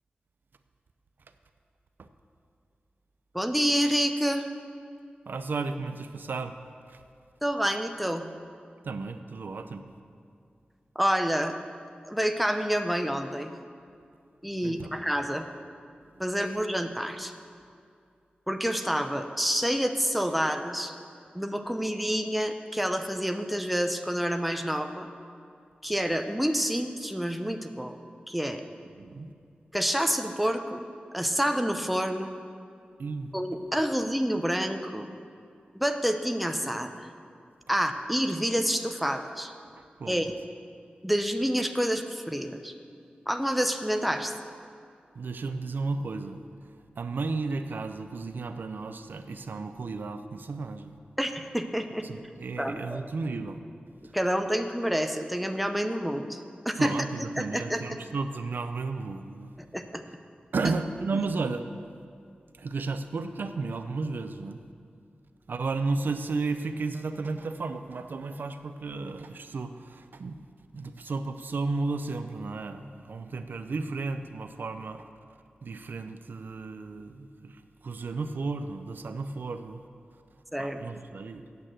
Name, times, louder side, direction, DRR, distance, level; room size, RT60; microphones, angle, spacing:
voice 1, 3.3-4.5 7.4-8.2 11.0-11.5 12.1-13.5 14.4-15.4 16.2-17.3 18.5-20.9 21.3-25.1 25.8-28.0 28.3-28.6 29.7-30.9 31.1-32.3 33.3-35.1 35.7-37.1 37.7-39.5 40.1-40.3 41.0-42.7 43.3-44.3 51.2-52.1 52.6-53.0 54.1-56.9 57.4-57.8 59.7-60.0 80.5-80.8, equal, ahead, 6 dB, 0.6 m, -28 dB
voice 2, 5.3-6.5 6.9-7.0 8.8-9.8 14.6-14.9 29.0-29.3 33.0-33.6 40.0-40.3 45.1-46.4 47.0-50.9 52.0-53.6 56.8-59.5 60.5-61.7 62.6-64.6 65.5-70.4 70.7-75.1 75.6-77.6 77.8-79.8 80.6-81.5, right 3 dB, 75° right, 8 dB, 0.5 m, -33 dB
9.0 x 8.2 x 7.5 m, 2.4 s
wide cardioid pair, 95°, 3 cm